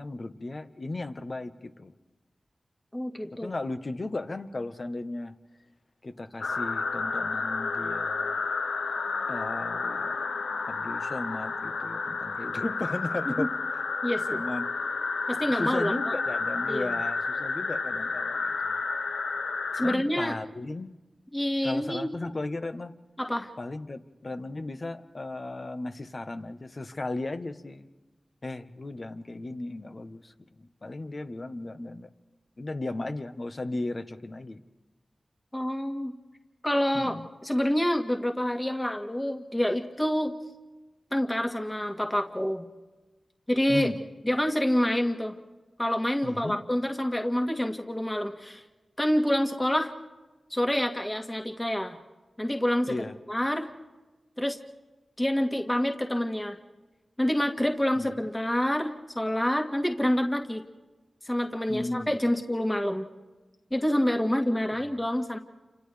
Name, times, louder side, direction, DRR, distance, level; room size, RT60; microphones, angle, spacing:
voice 1, 0.0-1.9 3.4-5.3 6.0-8.4 9.3-10.2 10.7-13.8 14.3-14.6 15.4-18.8 19.8-21.0 21.6-22.9 23.6-27.9 28.4-32.1 32.6-34.6 36.9-37.3 43.7-44.0 46.2-46.6 52.9-53.1 58.0-58.1 61.7-62.2 64.7-65.0, left 2 dB, 50° left, 8 dB, 1.3 m, -36 dB
voice 2, 2.9-3.5 13.4-13.5 14.0-14.4 15.3-16.2 16.7-16.9 19.7-20.3 21.3-22.1 23.2-23.5 35.5-36.1 36.6-37.2 37.4-40.3 41.1-42.6 43.5-43.9 44.3-45.4 45.8-48.6 49.0-49.9 50.5-52.0 52.4-52.9 53.3-53.7 54.4-54.6 55.2-56.6 57.2-60.6 61.3-63.1 63.7-65.4, left 1 dB, 15° left, 3 dB, 1.9 m, -27 dB
sound 1, 6.4-20.0, left 4 dB, 90° left, 0.8 m, -31 dB
30.0 x 26.5 x 3.5 m, 1.2 s
cardioid pair, 45°, 0 cm